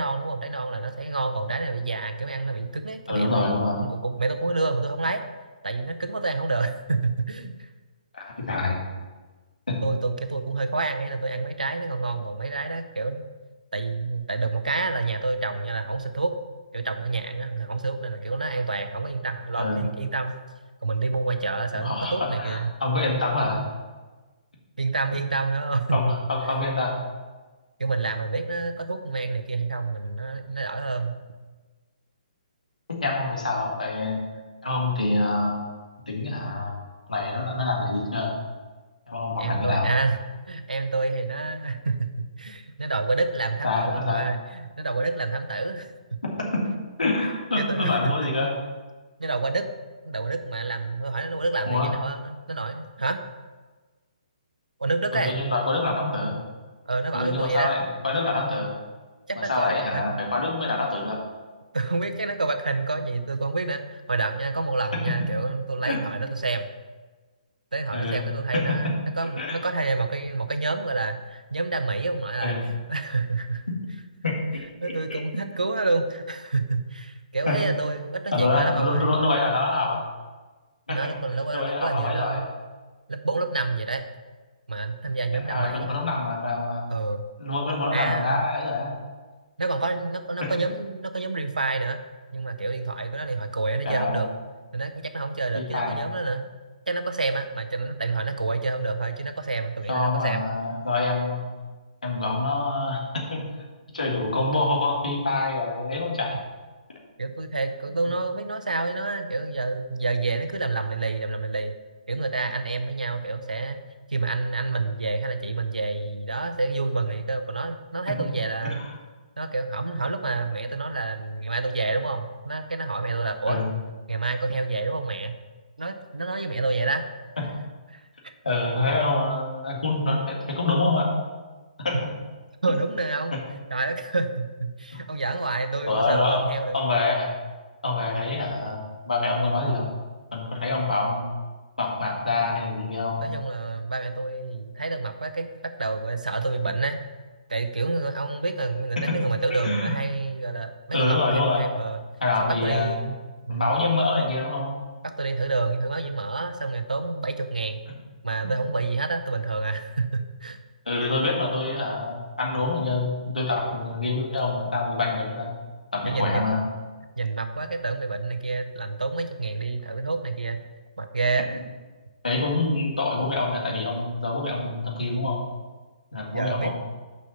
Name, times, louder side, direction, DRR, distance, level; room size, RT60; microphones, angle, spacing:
voice 1, 0.0-5.2 5.6-7.7 9.8-13.3 13.7-16.3 16.7-20.4 20.8-22.7 24.8-26.2 27.8-31.2 39.4-40.2 40.5-46.2 47.6-48.1 49.2-49.7 50.0-53.2 54.8-55.4 56.9-57.7 59.3-60.2 61.7-66.7 67.7-73.6 74.8-79.2 80.9-82.5 83.1-84.0 84.7-85.9 86.9-87.2 87.9-88.5 89.6-92.0 92.3-94.3 94.7-96.5 96.9-100.4 107.2-111.7 112.1-113.8 114.1-118.8 119.4-123.6 124.1-125.4 125.8-127.1 127.9-128.3 132.6-133.3 133.7-136.8 143.2-147.0 147.5-152.0 152.6-153.2 153.5-153.7 155.0-157.8 158.2-160.6 166.0-166.4 167.2-170.6 171.0-171.6 176.3-176.7, right 3 dB, 85° right, 8 dB, 0.7 m, -28 dB
voice 2, 3.1-3.8 8.1-8.8 9.7-9.9 19.6-19.8 21.7-23.6 25.9-26.9 32.9-34.2 34.6-35.6 36.1-36.7 37.1-38.3 39.1-39.9 43.6-44.2 46.5-46.6 47.0-48.5 51.7-51.9 55.1-56.4 57.1-58.7 59.4-61.2 65.9-66.0 67.9-68.2 68.5-68.9 69.4-69.6 72.4-72.6 73.7-73.8 74.2-74.3 74.8-75.2 77.5-77.6 78.3-80.1 80.9-81.1 81.5-82.4 85.3-86.8 87.4-88.9 90.4-90.5 93.9-94.2 95.5-96.0 99.9-101.4 102.0-103.4 103.9-106.4 123.5-123.7 128.4-131.1 131.8-132.0 132.7-132.8 135.9-137.3 137.8-139.9 140.3-141.3 141.8-143.3 149.1-149.2 149.6-149.9 150.9-151.7 152.2-153.0 153.5-154.7 160.9-165.5 165.9-166.6 172.2-175.4 176.1-176.7, left 2 dB, 80° left, -1 dB, 2.0 m, -26 dB
6.3 x 5.5 x 5.7 m, 1.3 s
figure-of-eight pair, 135°, 4 cm